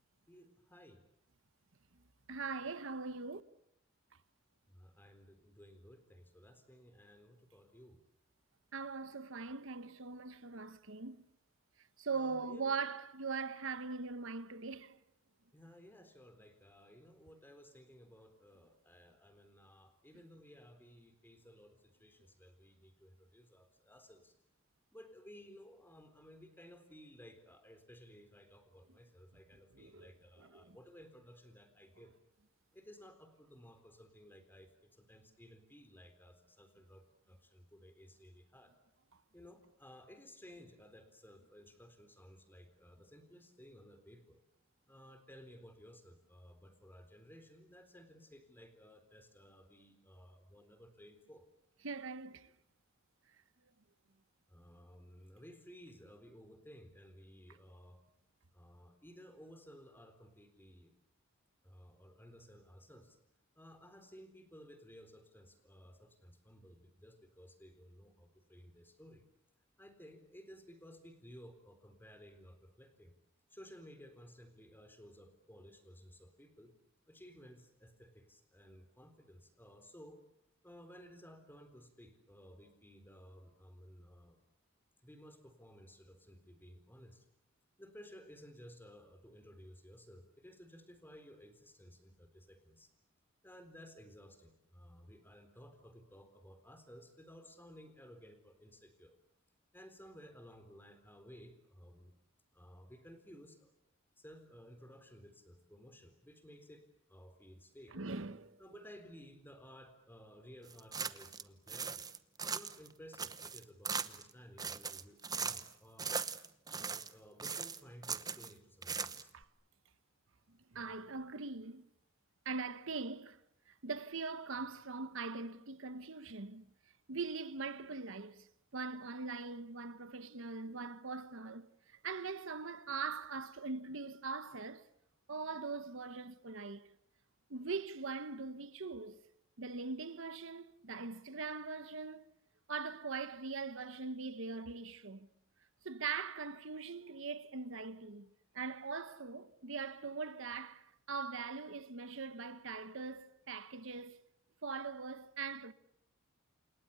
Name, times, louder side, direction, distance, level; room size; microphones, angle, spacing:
voice 1, 0.3-1.0 4.7-8.0 12.1-12.8 15.5-24.3 24.9-32.1 32.7-38.7 39.3-44.4 44.9-51.5 54.5-58.0 58.5-60.9 61.6-63.2 63.5-69.2 69.8-73.1 73.5-76.7 77.1-80.2 80.6-84.4 85.0-87.3 87.8-92.9 93.4-99.2 99.7-102.1 102.5-103.7 104.2-108.0 108.6-112.1 112.5-116.2 116.7-119.3, equal, 10° left, 3.9 m, -57 dB
voice 2, 2.3-3.4 8.7-11.3 12.0-15.0 29.7-30.1 30.4-30.8 51.8-52.5 107.9-108.6 119.3-119.4 120.5-121.9 122.4-123.4 123.8-126.7 127.1-134.8 135.3-136.9 137.5-139.2 139.6-142.3 142.7-145.3 145.8-148.3 148.5-154.2 154.6-155.7, right 4 dB, 65° right, 1.2 m, -41 dB
sound 1, 110.7-111.4 111.7-112.9 113.1-114.3 114.6-115.7 116.0-117.1 117.4-118.5 118.8-119.4, right 5 dB, 20° right, 1.0 m, -39 dB
29.5 x 28.5 x 7.0 m
head